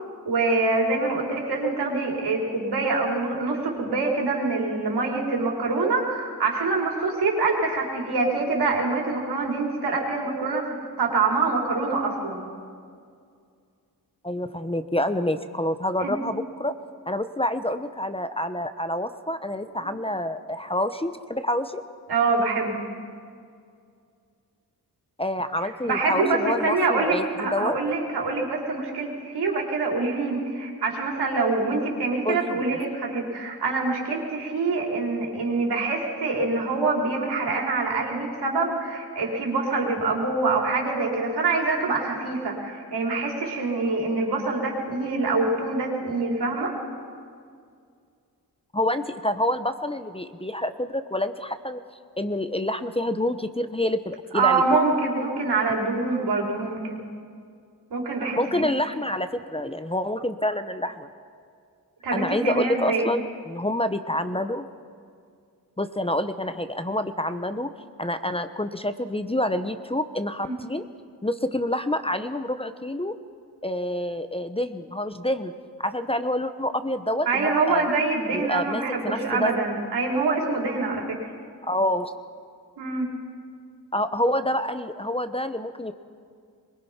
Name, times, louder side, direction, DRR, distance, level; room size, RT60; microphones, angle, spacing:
voice 1, 0.3-12.4 16.0-16.1 19.8-19.9 22.1-22.8 25.8-46.8 54.3-57.0 57.9-58.7 62.0-63.1 70.4-70.5 77.3-81.2 82.8-83.1, right 3 dB, 80° right, -1 dB, 4.2 m, -25 dB
voice 2, 14.2-16.7 17.1-21.8 25.2-27.8 32.2-32.8 48.7-51.8 52.2-54.6 58.4-61.1 62.1-64.7 65.8-67.7 68.0-70.8 71.2-73.1 73.6-75.5 75.8-77.8 78.3-79.6 81.6-82.1 83.9-85.9, left 1 dB, 15° left, 10 dB, 1.0 m, -27 dB
22.5 x 20.0 x 5.8 m, 2.2 s
cardioid pair, 60°, 39 cm